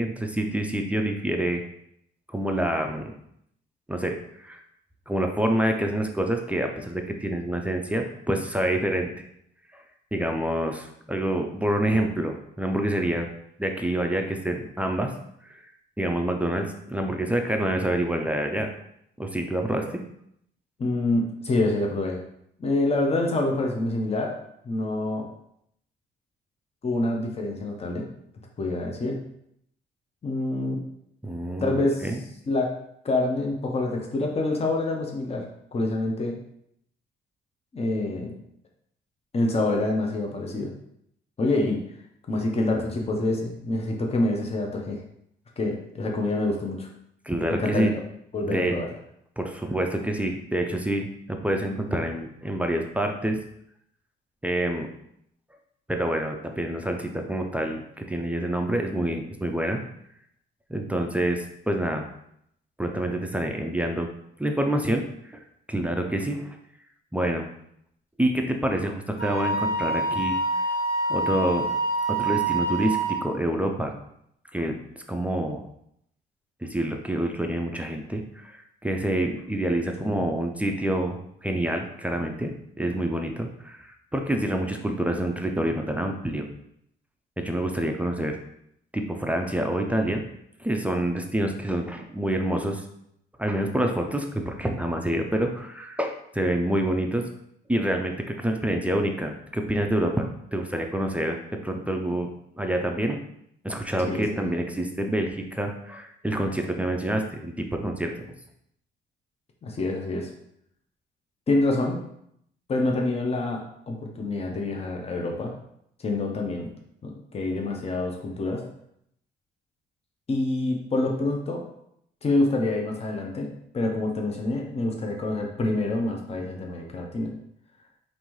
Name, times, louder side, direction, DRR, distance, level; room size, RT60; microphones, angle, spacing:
voice 1, 0.0-1.6 2.3-3.1 3.9-4.6 5.1-9.2 10.1-13.3 13.6-15.1 15.4-15.6 16.0-18.7 19.2-20.0 31.2-32.2 47.3-47.9 48.5-48.7 49.4-53.4 54.4-54.9 55.9-59.8 60.7-62.1 62.8-64.1 64.4-65.4 65.7-66.6 67.1-67.5 68.2-70.4 71.1-71.7 72.1-73.9 74.5-74.8 75.1-75.6 76.6-86.5 87.4-88.4 88.9-90.2 90.6-92.8 93.4-97.3 97.7-101.4 101.6-102.3 102.6-103.2 103.6-108.3, right 1 dB, 5° right, 3 dB, 0.5 m, -27 dB
voice 2, 20.8-22.2 22.6-24.3 24.6-25.3 26.8-28.0 28.6-29.1 30.2-30.8 31.6-32.2 32.5-32.7 33.0-35.4 35.7-36.3 37.7-38.4 39.3-40.7 41.4-41.8 42.3-45.0 45.6-46.9 47.6-48.0 48.3-48.9 80.0-80.2 104.0-104.5 109.6-110.3 111.5-112.0 112.7-115.5 116.0-116.7 117.0-118.6 120.3-121.6 122.2-123.5 123.7-127.3, left 2 dB, 30° left, 1 dB, 0.8 m, -26 dB
Wind instrument woodwind instrument, 69.2-73.2, right 2 dB, 45° left, 1.5 m, -26 dB
5.2 x 2.6 x 3.1 m, 0.73 s
cardioid pair, 90°, 20 cm